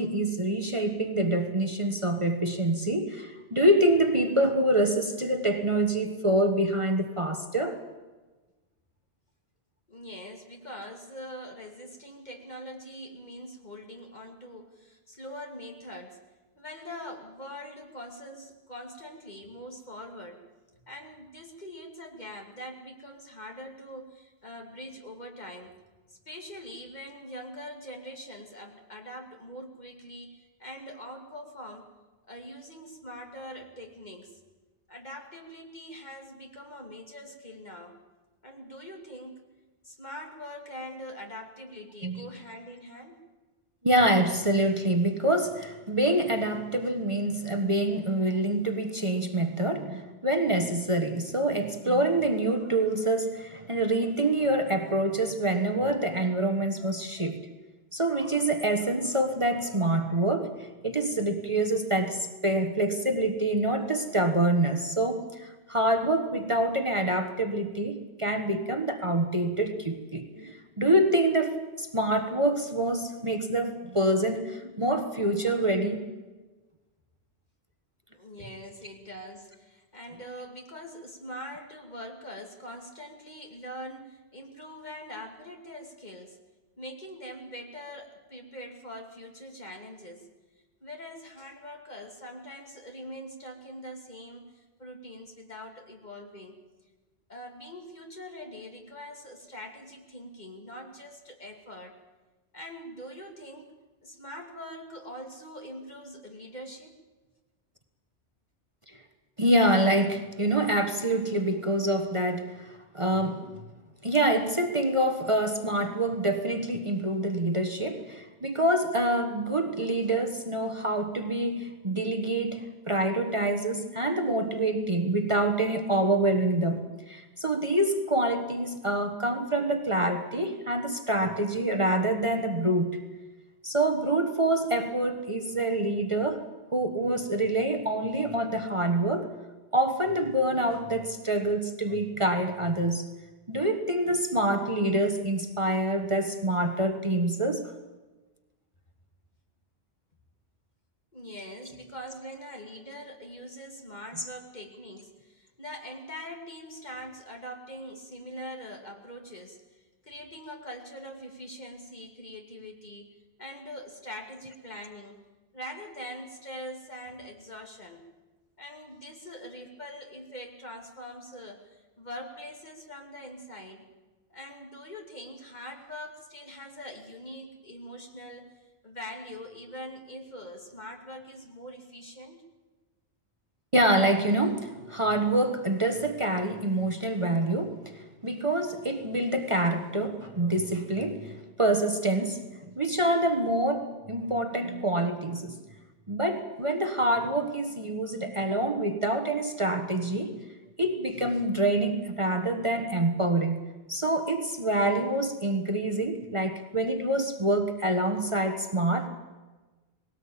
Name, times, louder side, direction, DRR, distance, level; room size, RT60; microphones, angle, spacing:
voice 1, 0.0-7.8 42.0-42.3 43.8-57.4 57.9-76.0 109.4-113.5 114.0-133.0 133.6-136.4 136.7-139.3 139.7-143.1 143.5-147.7 183.7-195.6 196.1-200.4 200.8-203.6 203.9-209.1, right 1 dB, 30° right, 5 dB, 1.4 m, -26 dB
voice 2, 9.9-16.2 16.6-20.4 20.7-25.8 26.1-31.9 32.3-34.4 34.9-38.0 38.4-39.4 39.8-43.2 78.1-86.4 86.8-90.3 90.8-96.6 97.3-102.0 102.5-103.7 104.0-107.0 151.1-163.1 163.4-165.2 165.5-168.1 168.6-173.9 174.3-182.4, equal, 40° left, 2 dB, 2.7 m, -43 dB
20.0 x 18.0 x 8.6 m, 1.2 s
omnidirectional pair, 1.1 m